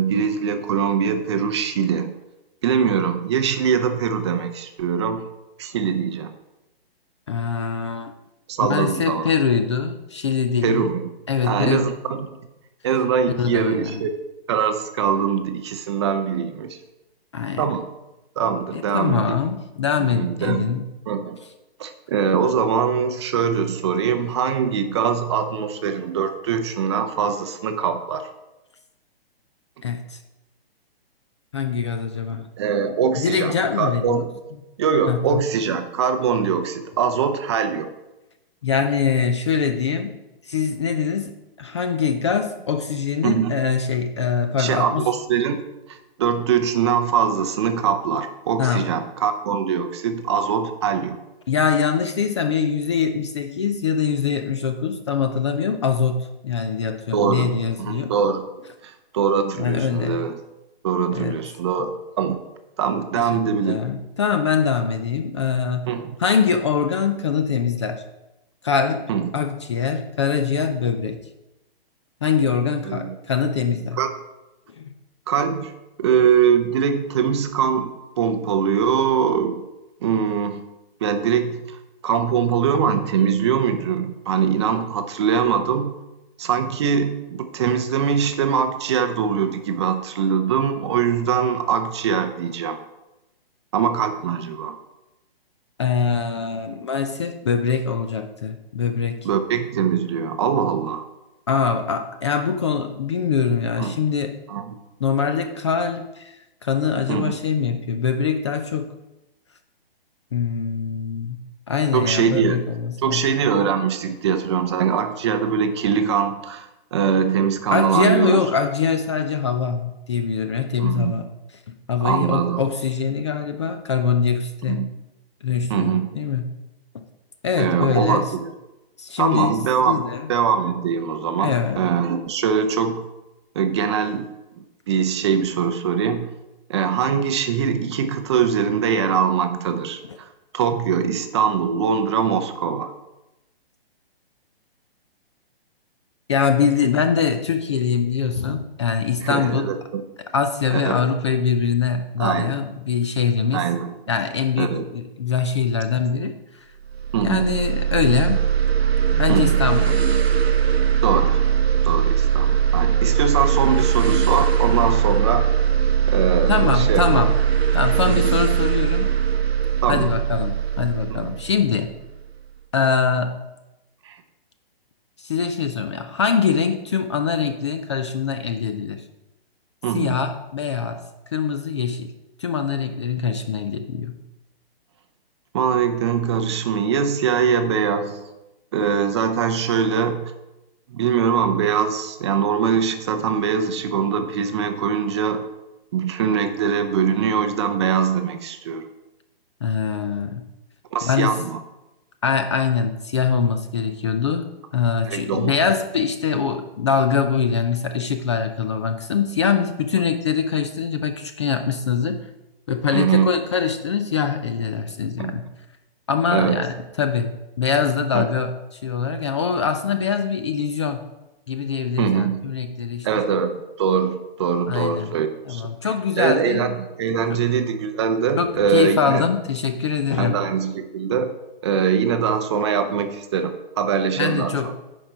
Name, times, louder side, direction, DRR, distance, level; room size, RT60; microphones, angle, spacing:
voice 1, 0.0-2.1 2.6-5.3 5.6-6.3 8.5-9.2 10.6-11.1 11.4-12.3 12.8-14.1 14.5-16.8 17.6-17.9 18.4-19.3 20.0-20.8 21.1-21.4 21.8-28.3 32.3-34.3 34.8-37.9 43.2-43.5 44.6-45.6 45.9-51.2 57.1-57.5 57.8-58.4 58.8-60.3 60.8-62.4 62.8-63.8 65.9-66.1 69.1-69.3 72.8-73.1 74.0-74.1 75.3-75.7 76.0-79.7 80.0-80.6 81.0-81.8 82.0-85.9 86.4-92.8 93.7-94.8 99.2-101.0 103.8-104.0 104.5-104.8 107.1-107.4 111.9-112.6 113.0-118.4 120.8-121.2 122.0-122.6 124.7-124.9 125.7-126.1 127.6-128.5 129.2-130.0 130.3-133.1 133.5-134.3 134.9-136.3 136.7-140.3 140.5-142.9 149.2-150.0 150.7-150.9 152.2-152.5 153.5-154.0 154.6-154.8 157.1-157.5 159.3-159.6 161.0-161.4 161.8-165.5 166.1-167.2 168.1-168.3 169.8-170.1 171.1-171.3 174.0-174.2 179.8-180.2 185.5-188.2 188.7-190.3 190.9-195.4 195.9-198.9 200.9-201.6 205.1-205.5 212.9-213.3 215.2-215.4 216.3-216.6 218.1-218.2 222.0-222.5 223.0-223.5 223.8-225.6 226.2-229.2 230.2-231.3 231.6-234.7, right 7 dB, 25° right, 7 dB, 0.6 m, -22 dB
voice 2, 7.3-8.1 8.7-10.9 11.3-11.9 13.4-14.0 17.3-17.6 18.7-20.8 29.8-30.2 31.5-32.5 33.1-34.2 35.0-35.4 38.6-40.1 40.5-41.3 41.6-45.1 48.6-48.9 51.5-58.1 59.6-60.2 61.1-61.4 63.2-63.3 63.7-65.9 66.2-68.0 68.6-69.1 69.3-71.2 72.2-74.0 74.7-74.8 95.8-99.3 101.5-104.4 105.0-108.9 110.3-111.4 111.7-113.3 117.7-121.3 121.7-124.8 125.4-126.4 126.9-127.0 127.4-128.3 129.0-129.6 129.9-130.3 131.4-131.8 146.3-149.7 150.3-153.6 154.1-156.7 157.2-158.4 159.1-160.0 166.5-167.3 167.7-169.1 169.9-171.9 172.7-173.4 175.2-179.0 179.9-181.0 181.3-182.1 182.4-184.1 199.6-200.4 201.0-201.3 202.2-212.2 212.7-215.4 216.1-221.0 221.5-223.1 224.7-225.1 225.5-226.7 227.3-227.4 228.4-230.4 234.2-234.7, left 6 dB, 30° left, 8 dB, 0.4 m, -23 dB
sound 1, 156.9-172.3, right 9 dB, 85° right, 0.8 m, -20 dB
10.0 x 4.6 x 5.0 m, 0.97 s
figure-of-eight pair, 135°, 31 cm